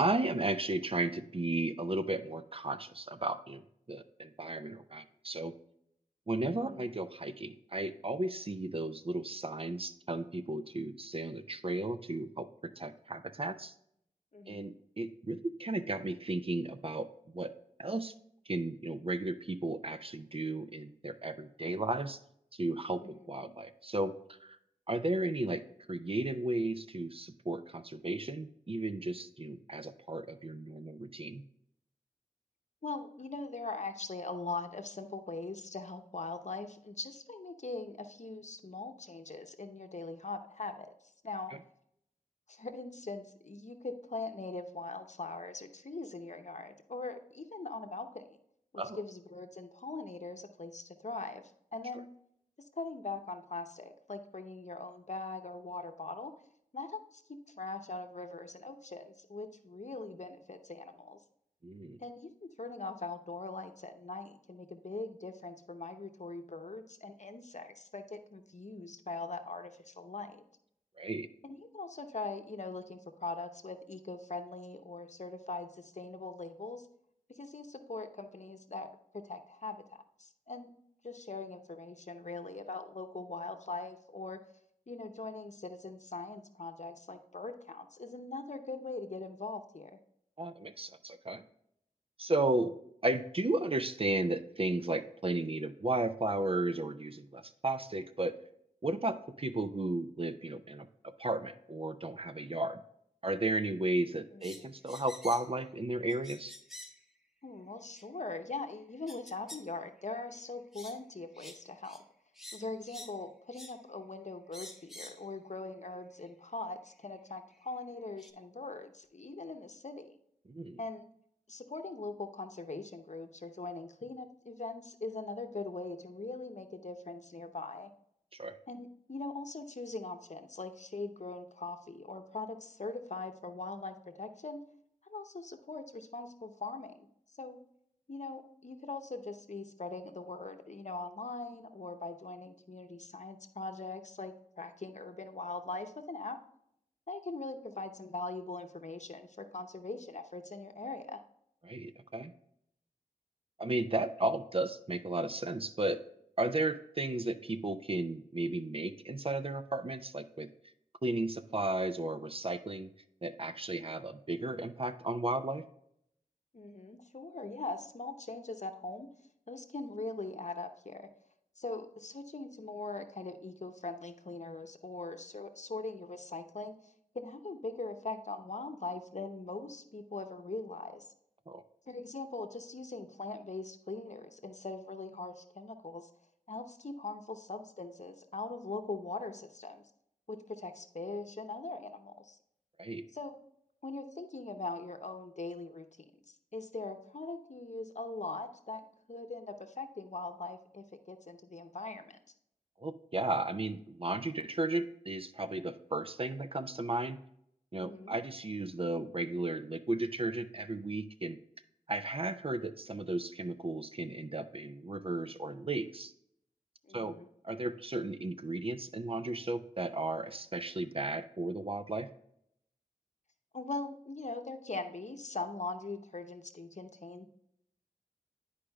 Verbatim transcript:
I am actually trying to be a little bit more conscious about, you know, the environment around me. So whenever I go hiking, I always see those little signs telling people to stay on the trail to help protect habitats. Hmm. And it really kind of got me thinking about what else can, you know, regular people actually do in their everyday lives to help with Hmm. wildlife. So are there any like creative ways to support conservation, even just, you know, as a part of your normal routine? Well, you know, there are actually a lot of simple ways to help wildlife just by making a few small changes in your daily hob- habits. Now, Okay. for instance, you could plant native wildflowers or trees in your yard, or even on a balcony, which Oh, gives birds and pollinators a place to thrive. And sure. then just cutting back on plastic, like bringing your own bag or water bottle, that helps keep trash out of rivers and oceans, which really benefits animals. Mm, And even turning off outdoor lights at night can make a big difference for migratory birds and insects that get confused by all that artificial light. right. And you can also try, you know, looking for products with eco-friendly or certified sustainable labels because these support companies that protect habitats. And just sharing information really about local wildlife or, you know, joining citizen science projects like bird counts is another good way to get involved here. Oh, that makes sense. Okay. So I do understand that things like planting native wildflowers or using less plastic, but what about for people who live, you know, in an apartment or don't have a yard? Are there any ways that they can still help wildlife in their areas? Hmm, well, sure. Yeah, e- even without a yard, there are still plenty of ways to help. For example, putting up a window bird feeder or growing herbs in pots can attract pollinators and birds, even in the city. Mm, And supporting local conservation groups or joining cleanup events is another good way to really make a difference nearby. sure. And, you know, also choosing options like shade grown coffee or products certified for wildlife protection, that also supports responsible farming. So, you know, you could also just be spreading the word, you know, online or by joining community science projects like tracking urban wildlife with an app that can really provide some valuable information for conservation efforts in your area. Right. Okay. I mean, that all does make a lot of sense, but are there things that people can maybe make inside of their apartments, like with cleaning supplies or recycling, that actually have a bigger impact on wildlife? Hmm, sure, yeah. Small changes at home, those can really add up here. So, switching to more kind of eco-friendly cleaners or sor sorting your recycling can have a bigger effect on wildlife than most people ever realize. Oh, For example, just using plant-based cleaners instead of really harsh chemicals helps keep harmful substances out of local water systems, which protects fish and other animals. right. So, when you're thinking about your own daily routines, is there a product you use a lot that could end up affecting wildlife if it gets into the environment? Well, yeah. I mean, laundry detergent is probably the first thing that comes to mind. You know, Hmm. I just use the regular liquid detergent every week, and I have heard that some of those chemicals can end up in rivers or lakes. So, Hmm. are there certain ingredients in laundry soap that are especially bad for the wildlife? Well, you know, there can be. Some laundry detergents do contain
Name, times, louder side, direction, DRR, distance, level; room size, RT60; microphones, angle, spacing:
voice 1, 0.0-5.5 6.3-13.7 14.5-17.5 17.8-18.1 18.5-22.2 22.5-24.1 24.4-24.6 24.9-25.6 25.9-31.4 41.5-41.6 48.8-49.0 61.6-62.0 71.0-71.3 90.4-91.4 92.2-92.7 93.0-98.4 98.8-100.9 101.2-102.8 103.2-106.6 120.5-120.8 128.3-128.6 151.6-152.3 153.6-156.0 156.4-160.5 161.0-162.9 163.2-165.6 181.5-181.6 192.8-193.0 202.8-207.2 207.7-211.4 211.9-216.1 216.9-217.2 217.4-222.1, right 2 dB, 40° right, 10 dB, 0.5 m, -34 dB
voice 2, 14.3-14.7 23.0-23.5 32.8-40.9 41.2-41.5 42.5-48.4 48.7-51.4 51.7-52.1 52.7-56.3 56.7-61.2 62.0-70.4 71.4-76.9 77.3-80.7 81.0-84.4 84.9-90.0 104.3-104.7 107.4-112.0 112.5-120.2 120.8-121.1 121.5-127.9 128.7-134.6 135.0-137.1 137.3-137.6 138.1-146.4 147.1-151.2 166.5-169.1 169.5-171.1 171.6-181.1 181.9-186.1 186.5-189.8 190.3-192.4 193.1-193.4 193.8-195.9 196.3-202.2 207.8-208.2 216.8-217.3 223.5-227.3, left 3 dB, 55° left, 7 dB, 0.8 m, -41 dB
sound 1, 104.4-105.6 106.1-107.0 108.0-108.1 109.1-109.7 110.0-110.2 110.7-111.0 111.3-111.6 111.8-112.0 112.3-113.2 113.5-113.8 114.5-115.2 116.2-116.3 117.5-117.6 118.2-118.3, left 1 dB, 5° right, 1.0 m, -49 dB
10.5 x 4.9 x 2.3 m, 0.71 s
wide cardioid pair, 60°, 14 cm